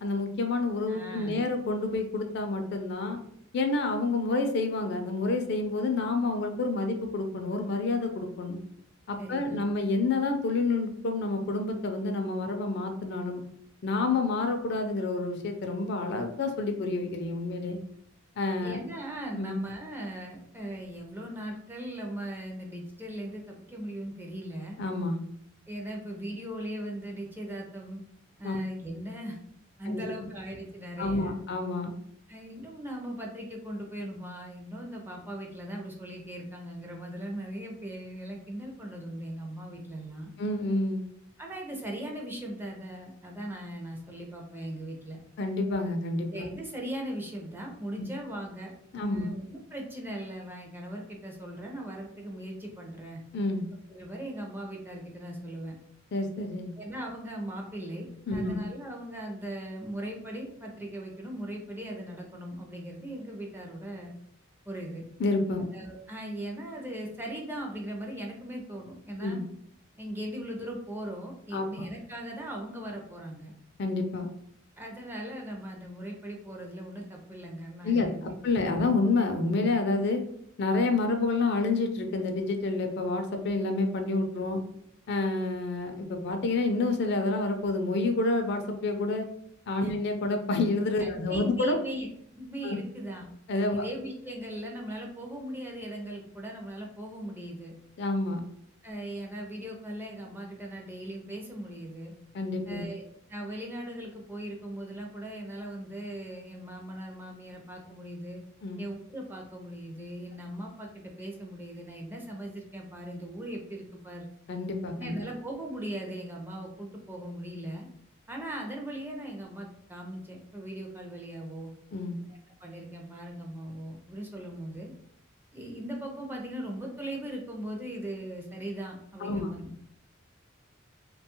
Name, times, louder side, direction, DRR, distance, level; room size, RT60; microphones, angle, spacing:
voice 1, 0.0-3.2 3.5-8.6 9.1-13.4 13.8-17.8 18.4-18.8 19.3-19.5 24.8-25.2 28.4-28.6 29.9-30.1 31.0-31.9 40.4-41.1 45.4-46.5 48.9-49.3 53.3-53.6 56.1-56.7 58.3-58.6 65.2-65.6 69.2-69.4 71.5-71.7 73.8-74.3 77.8-80.2 80.6-84.6 85.1-89.3 89.7-91.8 92.6-92.8 93.5-93.8 98.0-98.4 102.3-102.8 108.6-108.8 114.5-115.1 121.9-122.2 129.2-129.5, left 3 dB, 55° left, 5 dB, 0.4 m, -29 dB
voice 2, 0.9-1.4 9.2-9.6 18.6-24.8 25.7-28.0 28.4-29.4 29.8-31.4 32.3-40.3 41.4-45.2 46.3-53.2 53.9-55.7 56.8-64.1 64.7-65.0 65.7-69.4 70.0-73.5 74.8-78.7 89.8-89.9 91.0-92.1 92.3-93.3 93.7-97.7 98.8-102.1 102.7-103.0 103.3-108.4 108.8-114.3 114.9-117.9 118.3-121.7 122.6-124.9 125.5-129.7, right 1 dB, 10° right, 0 dB, 0.4 m, -39 dB
2.7 x 2.2 x 2.9 m, 0.69 s
head